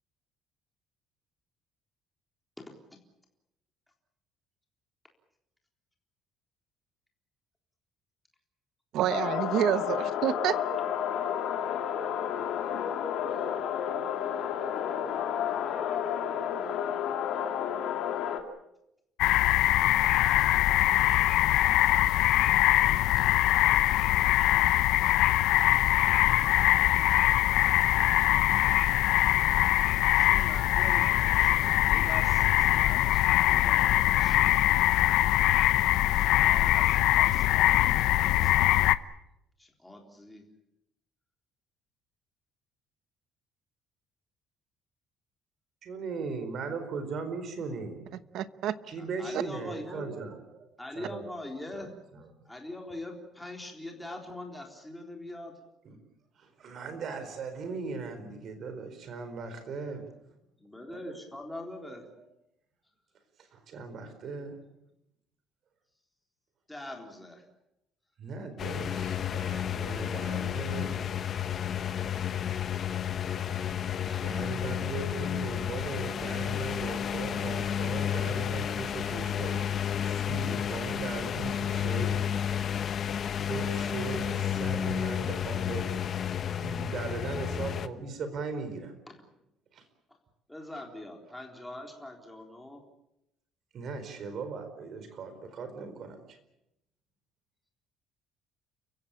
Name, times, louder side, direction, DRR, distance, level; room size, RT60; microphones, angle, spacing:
voice 1, 8.9-10.6 48.3-48.8, right 11 dB, 60° right, 14 dB, 1.0 m, -28 dB
sound 1, 9.1-18.4, left 9 dB, 55° left, 2.7 m, -31 dB
sound 2, 19.2-39.0, left 15 dB, 75° left, 0.8 m, -23 dB
voice 2, 30.1-35.2 36.2-36.8 37.1-37.7 38.1-38.8 39.6-40.4 49.0-50.3 50.8-51.9 52.5-55.5 60.6-62.0 66.7-67.4 74.0-74.5 89.1-89.2 90.5-92.8, left 1 dB, 5° left, 1 dB, 3.8 m, -43 dB
voice 3, 45.8-48.1 48.9-50.7 51.0-51.2 51.7-51.8 55.8-56.0 56.4-60.1 60.9-61.2 62.1-62.2 63.5-64.6 68.2-71.2 74.2-79.6 80.0-82.4 83.4-85.8 86.6-88.9 89.7-89.8 93.7-96.2, right 4 dB, 40° right, 8 dB, 4.5 m, -38 dB
sound 3, 68.6-87.9, left 9 dB, 35° left, 1.1 m, -31 dB
29.5 x 15.5 x 8.9 m, 0.85 s
cardioid pair, 170°, 0 cm